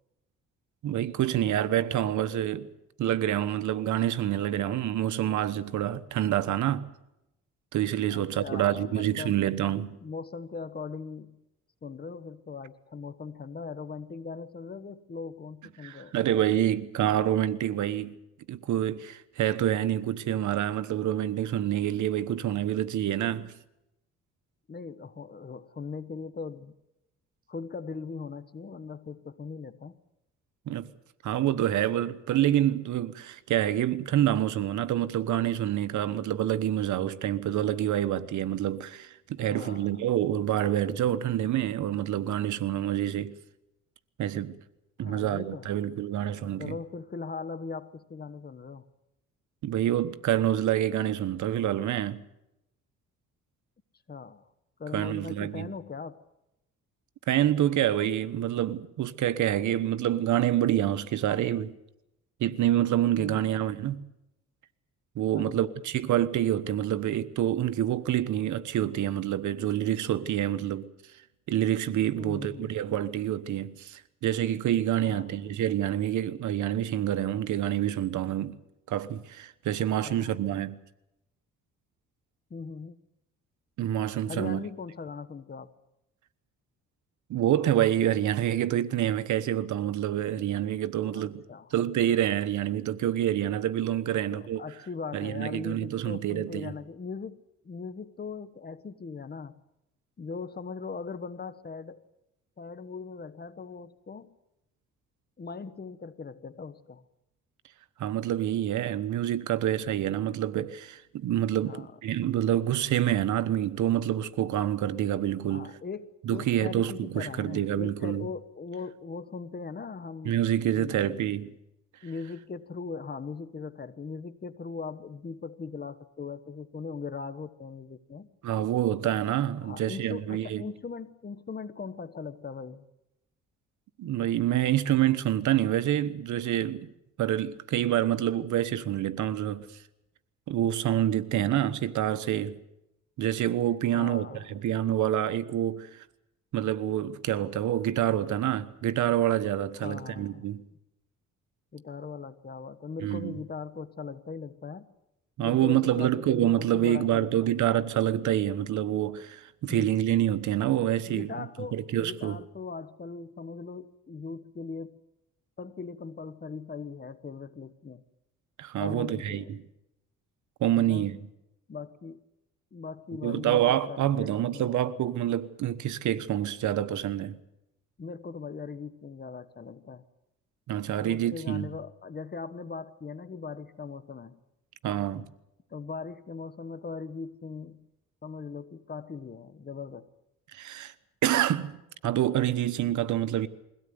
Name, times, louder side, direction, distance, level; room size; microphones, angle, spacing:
voice 1, 0.8-2.7 3.0-6.9 7.7-10.0 15.8-18.1 18.5-23.5 30.7-30.9 31.2-43.3 44.2-44.6 45.0-46.7 49.6-52.2 54.9-55.7 57.3-61.7 62.4-64.0 65.1-70.9 71.5-78.6 78.9-80.8 83.8-84.7 87.3-91.4 91.7-94.6 95.1-96.7 108.0-115.7 116.3-118.3 120.2-121.5 128.4-130.6 134.0-136.9 137.2-139.7 140.5-142.6 143.2-146.0 146.5-150.6 153.0-153.4 155.4-161.5 161.7-162.4 168.6-169.6 170.6-171.2 173.2-177.4 180.7-181.7 184.8-185.3 190.5-190.9 191.2-191.8 192.0-193.5, right 12 dB, 75° right, 1.2 m, -27 dB
voice 2, 8.1-9.4 10.0-11.4 11.8-16.1 24.7-26.7 27.5-30.0 39.4-39.9 45.0-45.8 46.6-48.8 54.1-54.4 54.8-56.2 63.2-63.5 65.3-65.8 72.1-72.7 75.1-75.3 80.0-80.4 82.5-83.0 84.3-85.7 91.1-91.7 94.1-99.6 100.2-102.0 102.6-104.4 105.4-107.1 111.5-111.9 115.5-120.4 120.7-121.2 122.0-128.3 129.6-132.9 143.9-144.5 149.8-150.4 151.7-154.9 155.4-157.5 159.7-160.0 161.0-165.0 165.6-168.0 168.8-169.5 170.7-171.1 171.7-172.2 172.7-174.7 178.0-180.0 181.0-184.4 185.7-187.9 188.2-190.1, left 5 dB, 30° left, 1.3 m, -40 dB
22.5 x 17.0 x 9.6 m
cardioid pair, 90°, 30 cm